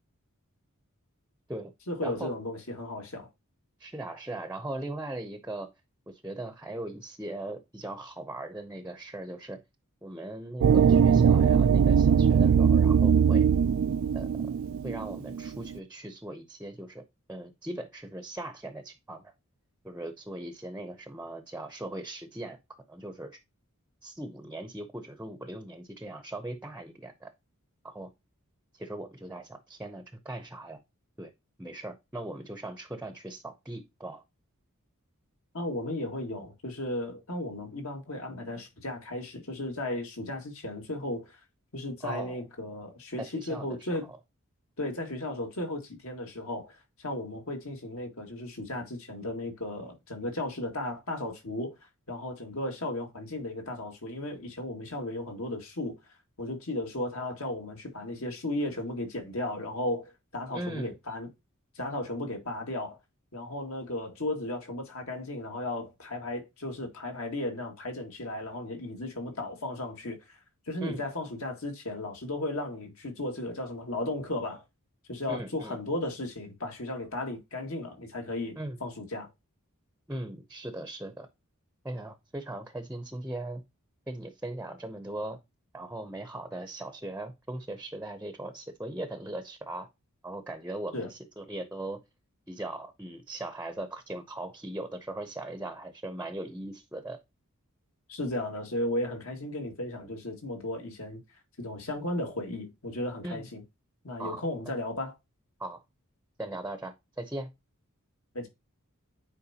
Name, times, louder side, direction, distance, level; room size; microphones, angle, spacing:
voice 1, 1.9-3.3 35.5-41.4 41.7-44.1 44.8-51.8 52.1-56.0 56.4-61.3 61.7-63.0 63.3-70.2 70.7-74.6 75.1-79.3 90.9-91.1 98.1-101.2 101.6-103.6 104.0-105.1 108.3-108.5, left 1 dB, 70° left, 2.1 m, -35 dB
voice 2, 3.8-5.7 6.1-9.6 10.0-13.5 14.1-14.3 14.8-17.0 17.3-19.3 19.8-22.6 22.9-23.4 24.0-27.3 27.8-28.1 28.7-30.8 31.2-31.3 31.6-34.2 42.0-42.4 43.2-43.7 60.5-60.9 70.8-71.0 75.3-75.8 78.6-78.8 80.1-81.3 81.8-83.6 84.1-85.4 85.7-89.9 90.2-92.0 92.5-97.2 103.2-103.4 104.2-104.8 105.6-105.8 106.4-107.5, right 1 dB, 10° right, 0.7 m, -39 dB
sound 1, 10.6-15.7, right 7 dB, 65° right, 0.3 m, -21 dB
9.7 x 4.6 x 2.8 m
head